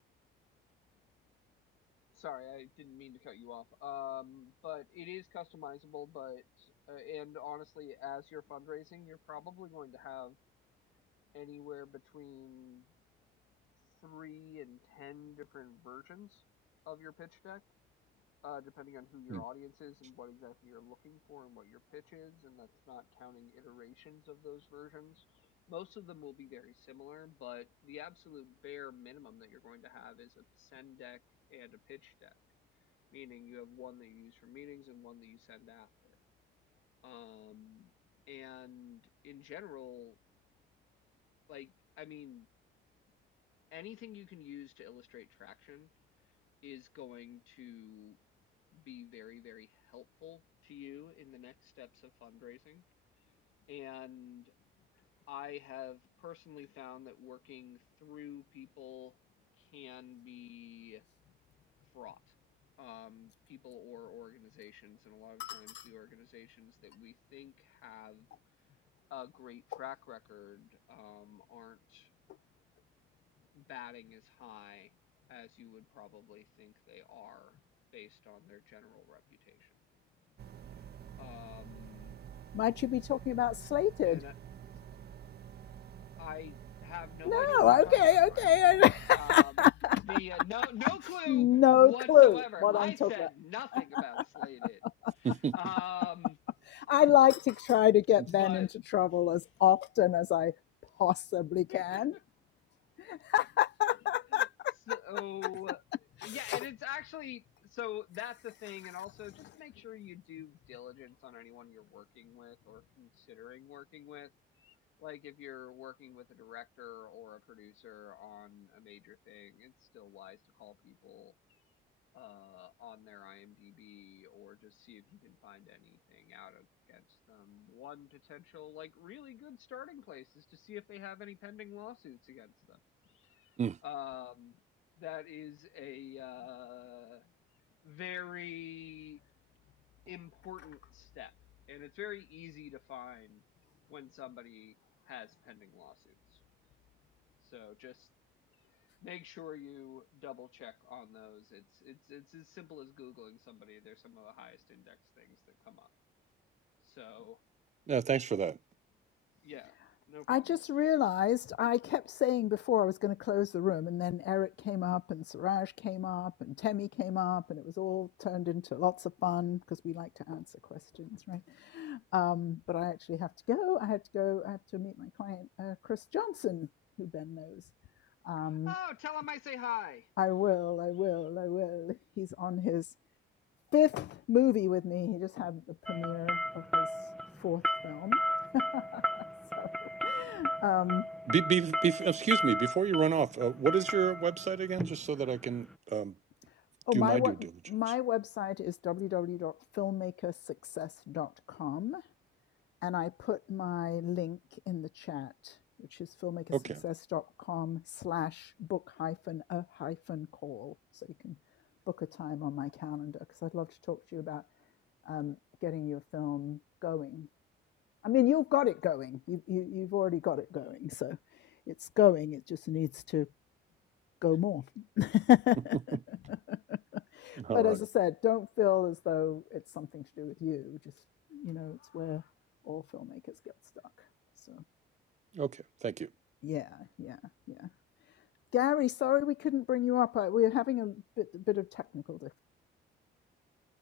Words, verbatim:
Sorry, I didn't mean to cut you off. Um, but it is customizable, but, uh, and honestly, as you're fundraising, you're probably going to have anywhere between three and ten different versions of your pitch deck, uh, depending on who your hmm. audience is and what exactly you're looking for and what your pitch is, and that's not counting iterations of those versions. Most of them will be very similar, but the absolute bare minimum that you're going to have is a send deck and a pitch deck, meaning you have one that you use for meetings and one that you send after. Um, and in general, like, I mean, anything you can use to illustrate traction is going to be very, very helpful to you in the next steps of fundraising. And I have personally found that working through people can be fraught. Um, people or organizations, and a lot of times the organizations that we think have a great track record um, aren't batting as high as you would probably think they are based on their general reputation. Um, Might you be talking about Slated? I have no, no idea. Okay, okay. um, the, uh, no, no clue. No whatsoever. clue what I'm I talking said about. Nothing about Slated. um, I like to try to get Ben but, into trouble as often as I possibly can. so, yeah, and it's actually, so that's the thing, and also just make sure you do diligence on anyone you're working with or considering working with. Like, if you're working with a director or a producer on a major thing, it's still wise to call people uh, on their I M D B or just see if you can find anything out against them. One potential, like, really good starting place is to see if they have any pending lawsuits against them. Mm. Um, that is a uh, very important step, and it's very easy to find when somebody has pending lawsuits. So just make sure you double check on those. It's it's it's as simple as Googling somebody. They're some of the highest index things that come up. So yeah, thanks for that. Yeah. No I just realized I kept saying before I was going to close the room, and then Eric came up and Suraj came up and Temi came up, and it was all turned into lots of fun because we like to answer questions, right? Um, but I actually have to go. I had to go. I have to meet my client, uh, Chris Johnson, who Ben knows. Um, oh, tell him I say hi. I will. I will. I will. He's on his fifth movie with me. He just had the premiere of his fourth film. Um, be, be, be, excuse me, before you run off, uh, what is your website again, just so that I can um, do oh, my, my due diligence? My website is w w w dot filmmaker success dot com, and I put my link in the chat, which is filmmaker success dot com slash book hyphen a hyphen call, so you can book a time on my calendar, because I'd love to talk to you about um, getting your film going. I mean, you've got it going. You, you, you've already got it going. So it's going. It just needs to go more. But right. As I said, don't feel as though it's something to do with you. Just, you know, it's where all filmmakers get stuck. So. Okay. Thank you. Yeah, yeah, yeah. Gary, sorry we couldn't bring you up. We were having a bit, a bit of technical difficulty.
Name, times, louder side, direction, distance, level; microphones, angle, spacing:
voice 1, 2.1-10.4 11.3-12.9 14.0-16.4 16.9-17.6 18.4-25.2 25.7-31.2 31.5-32.3 33.1-35.9 37.0-37.9 38.3-40.1 41.5-42.5 43.7-45.9 46.6-48.2 48.7-52.8 53.7-54.5 55.3-59.1 59.6-61.0 61.9-62.2 62.8-68.3 69.1-72.1 73.5-74.9 75.3-77.6 77.9-79.2 79.5-79.7 81.2-82.2 84.0-84.4 86.2-88.5 89.1-89.7 90.0-94.9 95.2-96.4 98.3-98.7 99.0-99.1 101.7-102.2 104.3-104.5 104.9-105.8 106.2-114.3 114.6-121.3 122.1-132.8 133.1-133.5 133.8-134.6 135.0-137.3 137.8-139.2 140.1-141.3 141.7-143.4 143.9-144.8 145.1-146.4 147.4-148.1 149.0-155.4 156.8-157.4 159.4-159.8 160.1-160.6 178.4-180.1 181.0-181.3, left 13 dB, 85° left, 2.2 m, -46 dB
voice 2, 65.4-65.9 82.5-84.2 87.3-90.2 91.3-93.3 96.7-98.7 98.9-100.5 101.0-102.1 103.0-104.7 106.2-106.6 160.3-170.4 170.7-176.7 177.0-177.6 178.2-178.7 180.2-182.9 183.7-185.6 185.9-186.9 187.4-188.2 188.5-189.0 189.6-189.7 190.0-191.1 196.9-197.3 197.7-202.0 202.8-204.4 204.7-205.6 205.9-206.4 206.8-210.7 211.2-211.3 212.0-213.1 213.4-214.4 215.1-215.3 215.6-217.3 218.0-221.2 221.7-223.3 224.2-224.6 225.0-226.0 226.5-226.8 227.1-230.8 231.3-232.2 232.7-233.2 234.5-234.6 236.4-236.7 237.0-237.2 237.6-237.7 238.5-242.4, left 13 dB, 60° left, 0.5 m, -30 dB
sound 1, 80.4-89.4, right 9 dB, 55° right, 1.6 m, -49 dB
voice 3, 157.9-158.6 191.3-196.1 196.9-197.5 206.5-206.8 225.9-226.0 227.4-227.8 235.3-236.1, right 7 dB, 35° right, 0.6 m, -30 dB
sound 2, 185.9-195.7, left 1 dB, 5° left, 1.0 m, -35 dB
cardioid pair, 90°, 20 cm